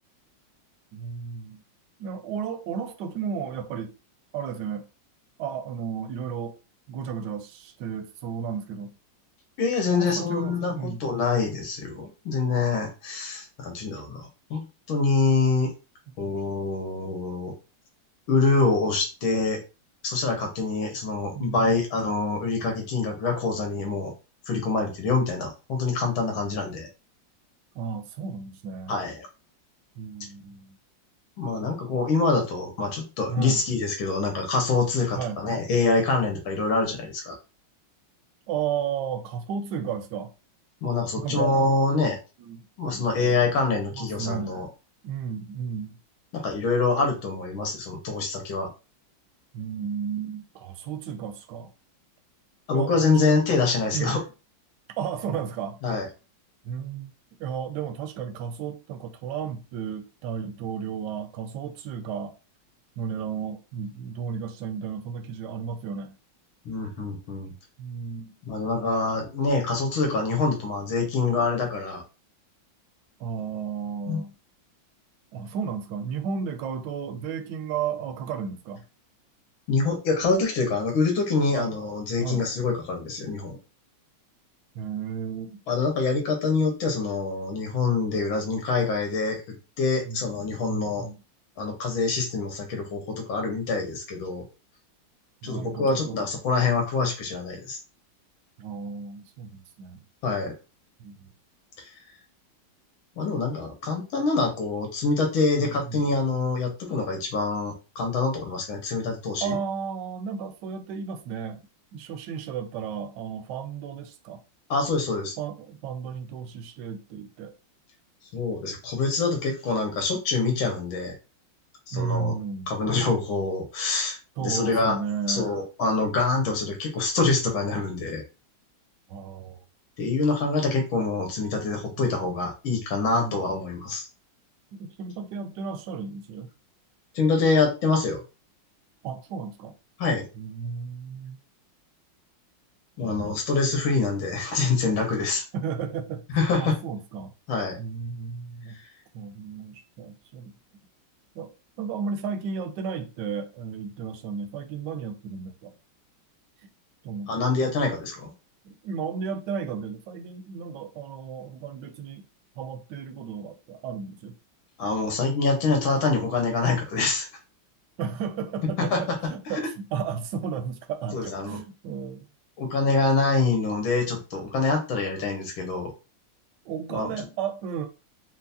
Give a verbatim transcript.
うーん。いや、おろおろす時もやっぱり、あれですよね。あ、あの、いろいろごちゃごちゃしてそうなんですけど、いやいや、全然そおろす時はんなこ普通に。とないですよ。でね、なんて言うんだろうな。本当に、こう、売るを押して、そしたら勝手に、その、倍、あの、売掛金額が口座にもう振り込まれてるよ、みたいな、本当に簡単な感じなんで。ああ、そうなんですね。はい。うん。まあなんかこう、今だと、まあちょっとリスはい。キーですけど、なんか仮想通貨とはい。かね、エーアイ 関連とかいろいろあるじゃないですか。ああ、仮想通貨ですか。もうなんかそっちなんか、もね、まあその エーアイ 関連の企業そうですね。さんと、うん、うん。なんかいろいろあると思いますよ、その投資先は。うーん、仮想通貨ですか。あ、いや、僕は全然手出してないですけど。うん。ああ、そうなんですか。はい。うん。いや、でも確かに仮想、なんかトランプ大統領が仮想通貨の値段をうんどうにかしたいみたいな、そんな記事ありますよね。うん、うん、うん。うん。まあなんかね、仮想通貨、日本だとまあ税金があれだから、ああ、あ、そうなんですか。日本で買うと税金があかかるんですか。日本、いや、買うときというか、あの、売るときに、あの、税金がはすごいかかるんですよ、日本。い。へえ。あの、なんかやり方によっては、その、日本で売らずに海外で売って、その、日本の、あの、課税システムを避ける方法とかあるみたいですけど、ちょっとなるほど。僕はちょっとそこら辺は詳しく知らないです。ああ、そうなんですね。はい。うん。まあでもなんか、簡単なのは、こう、積み立てで勝手に、あの、やっとくのが一番簡単だと思いますね。積み立て投資。ああ、なんかそうやって言いますね。初心者だったら、あのファンドですか。あ、そうです、そうです。ファン、ファンドに投資してって言って。そうです。個別だと結構なんかしょっちゅう見ちゃうんで、うその、ん。株の情報を。で、そそうですよれが、ね。そう、あの、ガーンって押すと結構ストレスとかになるんで、ああ。っていうのを考えたら結構もう積み立てでほっといた方がいいかなとは思います。積み立てやってらっしゃるんですよ。積み立てやってますよ。あ、そうなんですか。はい。うーん。あの、ストレスフリーなんで全然楽です。あ、そうですか。うーはい。ん。わかりました。そうですね。いや、なんかあんまり最近やってないって、えー言ってらっしゃるんで、最近何やってるんですかと思っあ、なんて。でやってないかですか？なんでやってないかっていうと、最近なんか、あの、他に別にハマっていることがあってあるんですよ。あ、もう最近やってないただ単にお金がないからです。あ、そうなんですか。そうです。あの、うん。お金がないので、ちょっとお金あったらやりたいんですけど、おまあ、ちょ金、あ、うん。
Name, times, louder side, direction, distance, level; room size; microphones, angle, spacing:
voice 1, 0.9-1.6 2.0-3.9 4.3-4.8 5.4-6.6 6.9-8.9 9.9-11.0 21.3-21.7 27.7-28.9 30.0-30.8 33.3-33.6 35.2-35.4 38.5-40.3 41.2-41.6 42.4-42.6 42.9-43.4 43.9-44.5 45.0-46.0 49.5-51.7 52.7-53.4 53.9-54.2 55.0-55.8 56.6-57.1 57.4-62.3 63.0-66.2 67.8-68.3 73.2-74.3 75.3-78.8 81.5-81.7 82.2-82.4 84.7-85.6 90.1-90.2 90.6-91.2 95.4-96.2 98.6-100.0 101.0-101.3 105.6-106.1 109.4-111.7 111.9-114.4 115.4-117.5 121.9-122.7 124.4-125.5 129.1-129.6 132.0-132.1 133.1-133.4 134.7-136.5 139.0-139.7 140.4-141.4 143.0-143.3 145.5-146.2 146.6-147.3 147.8-148.8 149.1-150.5 151.3-155.7 156.6-156.7 157.0-157.4 158.6-162.2 162.6-164.3 168.0-172.3 176.7-177.9, right 6 dB, 75° right, 1.1 m, -33 dB
voice 2, 9.6-15.7 16.2-17.6 18.3-19.6 20.0-24.1 24.5-26.9 28.9-29.3 31.4-37.4 40.8-42.2 42.8-44.7 46.3-48.7 52.7-54.2 55.8-56.1 66.7-67.5 68.4-72.0 74.1-74.2 79.7-83.6 85.7-89.4 89.8-91.1 91.6-94.5 95.4-97.8 100.2-100.6 103.2-109.6 114.7-115.4 118.3-121.2 121.9-122.3 122.7-125.0 125.3-128.2 130.0-134.1 137.1-138.2 140.0-140.3 143.0-145.4 146.3-146.8 147.5-147.8 157.3-158.3 164.8-167.3 168.8-169.2 171.1-171.6 172.6-175.9 176.9-177.1, left 4 dB, 80° left, 1.8 m, -25 dB
4.5 x 2.1 x 2.7 m
omnidirectional pair, 2.2 m